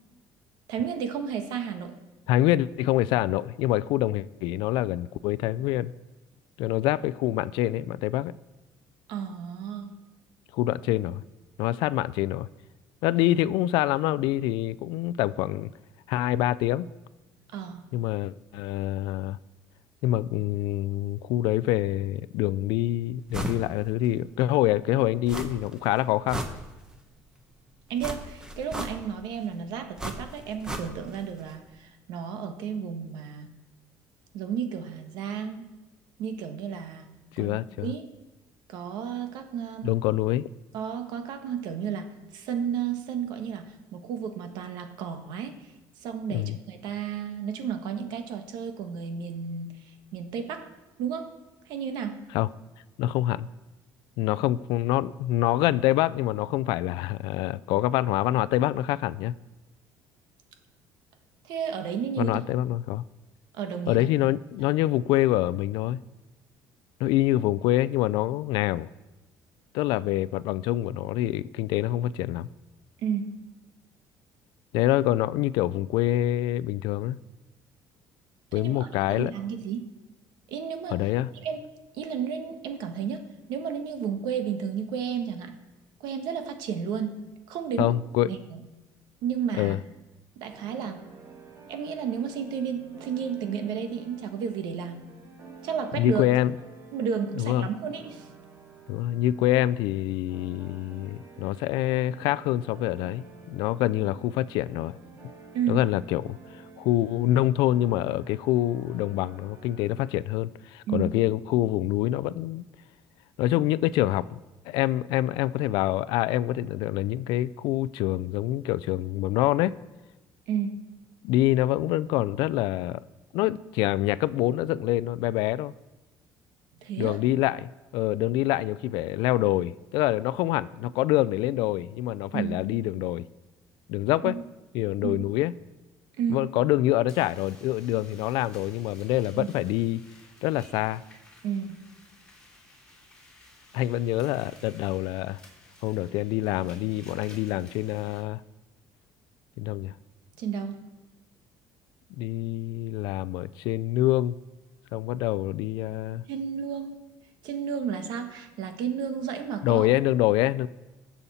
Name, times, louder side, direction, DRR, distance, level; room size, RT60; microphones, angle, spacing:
voice 1, 0.7-2.0 9.1-10.0 17.5-17.9 27.9-33.5 34.3-35.7 36.2-38.1 38.7-39.9 40.7-45.7 46.0-50.7 51.0-51.4 51.7-52.2 61.4-62.4 63.5-64.1 73.0-73.4 78.5-79.9 80.5-81.1 81.4-85.6 86.0-87.2 87.5-88.0 88.2-88.6 89.2-89.8 90.4-91.1 91.7-95.0 95.6-96.2 96.9-98.3 105.5-105.9 110.9-111.1 120.5-120.9 126.8-127.2 132.3-132.6 134.2-134.3 135.0-135.2 136.2-136.5 139.3-139.5 141.4-141.9 150.4-150.9 156.3-157.0 157.4-159.9, right 7 dB, 70° right, 7 dB, 1.3 m, -32 dB
voice 2, 2.3-5.9 6.6-8.3 10.5-11.2 11.6-12.5 13.0-15.7 16.1-16.9 17.9-19.4 20.0-26.4 37.3-37.9 39.8-40.5 46.3-46.6 52.3-52.5 53.0-53.5 54.2-59.4 62.2-63.0 63.9-66.0 67.0-68.9 69.7-72.5 74.7-77.2 78.5-79.3 80.9-81.3 87.8-88.3 89.6-89.8 96.0-96.5 97.3-97.7 98.9-105.0 105.7-106.4 106.8-112.6 113.4-114.4 114.7-119.7 121.2-123.0 123.3-125.7 127.0-133.3 133.9-134.4 134.7-135.5 136.3-140.0 140.4-141.0 143.7-145.4 145.8-148.4 149.6-149.9 152.2-154.4 154.9-156.2 159.6-160.7, left 15 dB, 80° left, 18 dB, 0.4 m, -26 dB
sound 1, 23.3-23.6 24.0-24.1 25.3-25.8 26.1-27.1 28.0-29.3 30.0-31.2 31.5-31.6, right 1 dB, 10° right, 0.9 m, -35 dB
sound 2, 90.5-110.1, right 4 dB, 45° right, 1.9 m, -50 dB
sound 3, 137.1-148.2, left 2 dB, 10° left, 2.7 m, -55 dB
20.5 x 7.1 x 4.2 m, 1.1 s
cardioid pair, 165°, 7 cm